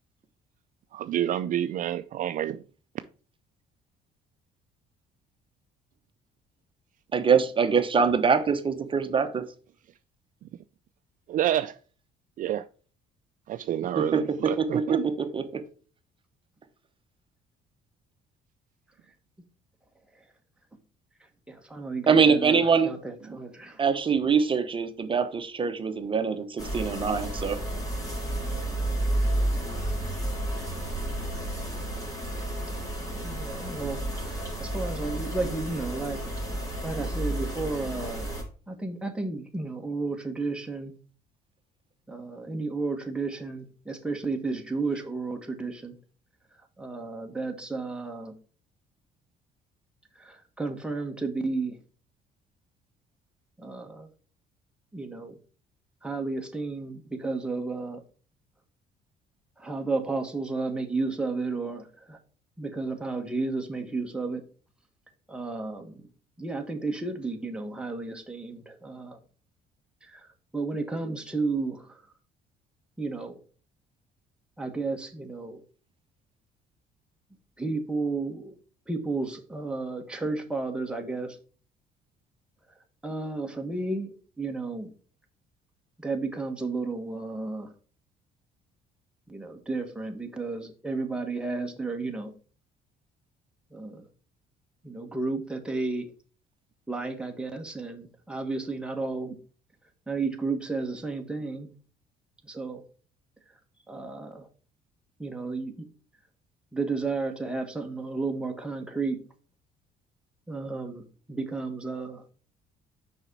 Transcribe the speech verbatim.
Oh, dude, I'm beat, man. Oh my god. I guess I guess John the Baptist was the first Baptist. Uh, yeah. Actually, not really. But... yeah, finally. I mean, if anyone actually researches, the Baptist Church was invented in sixteen oh nine, so. Well, as far as like, like you know, like like I said before, uh, I think I think you know oral tradition. Uh, any oral tradition, especially if it's Jewish oral tradition, uh, that's uh, confirmed to be, uh, you know, highly esteemed because of uh, how the apostles uh, make use of it, or because of how Jesus makes use of it. Um, yeah, I think they should be, you know, highly esteemed. Uh, but when it comes to you know, I guess, you know, people, people's uh, church fathers, I guess, uh, for me, you know, that becomes a little, uh, you know, different because everybody has their, you know, uh, you know, group that they like, I guess, and obviously not all, not each group says the same thing. So, uh, you know, the desire to have something a little more concrete um, becomes, uh,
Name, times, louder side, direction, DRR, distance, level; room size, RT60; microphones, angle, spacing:
voice 1, 0.9-2.6 11.3-11.8 12.4-12.6 13.5-15.1, right 11 dB, 50° right, 11 dB, 0.4 m, -28 dB
voice 2, 7.1-9.4 13.9-14.2 14.7-15.0 15.3-15.4 22.1-22.9 23.8-27.6, right 5 dB, 30° right, 8 dB, 1.0 m, -23 dB
voice 3, 21.5-23.8 33.2-36.2 36.8-38.3 38.7-40.9 42.1-46.0 46.8-48.3 50.1-51.8 53.6-54.1 54.9-55.4 56.0-58.0 59.6-62.2 62.6-64.4 65.3-66.1 66.4-69.2 70.0-72.0 73.0-73.4 74.6-75.6 77.6-78.6 78.9-81.4 83.0-84.1 84.4-84.9 86.0-87.7 89.3-92.3 93.7-94.1 94.8-96.1 96.9-99.4 100.1-101.7 102.4-102.8 103.9-104.5 105.2-105.8 106.7-109.2 110.5-111.0 111.3-112.3, right 3 dB, 5° right, 3 dB, 1.4 m, -32 dB
sound 1, 26.6-38.4, right 1 dB, 20° left, 3.1 m, -31 dB
6.2 x 5.1 x 4.6 m, 0.39 s
cardioid pair, 110°, 17 cm